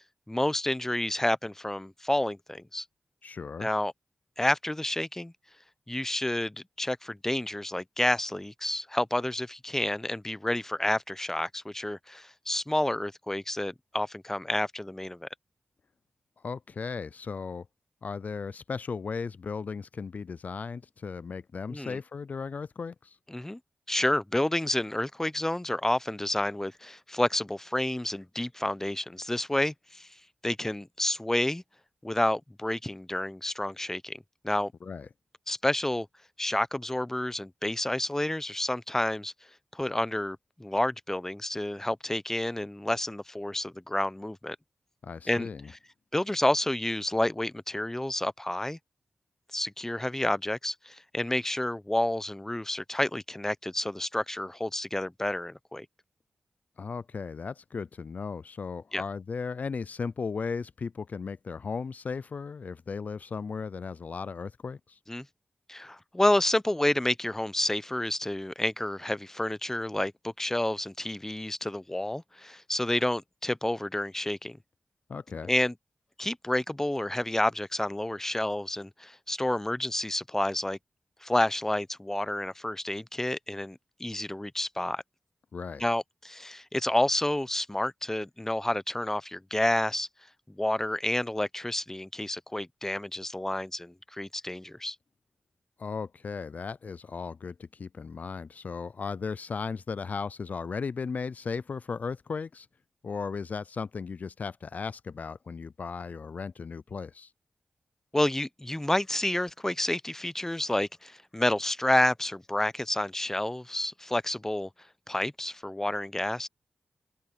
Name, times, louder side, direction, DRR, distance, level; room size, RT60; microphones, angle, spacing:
voice 1, 0.3-2.8 3.6-3.9 4.4-5.3 5.9-15.3 21.7-22.0 23.3-23.6 23.9-30.1 30.4-31.6 32.0-34.2 34.4-34.7 35.5-36.1 36.4-39.3 39.7-44.6 45.3-45.8 46.1-48.8 49.5-55.9 58.9-59.0 65.1-65.2 65.7-74.6 75.5-75.7 76.2-80.8 81.2-85.0 85.8-90.1 90.5-95.0 108.1-114.7 115.1-116.5, left 1 dB, 15° left, 0.7 m, -29 dB
voice 2, 3.2-3.7 16.4-17.7 18.0-23.2 34.8-35.1 45.0-45.7 56.8-65.0 75.1-75.5 85.5-85.8 95.8-102.7 103.0-107.3, left 5 dB, 60° left, 0.4 m, -36 dB
open air
cardioid pair, 50°, 3 cm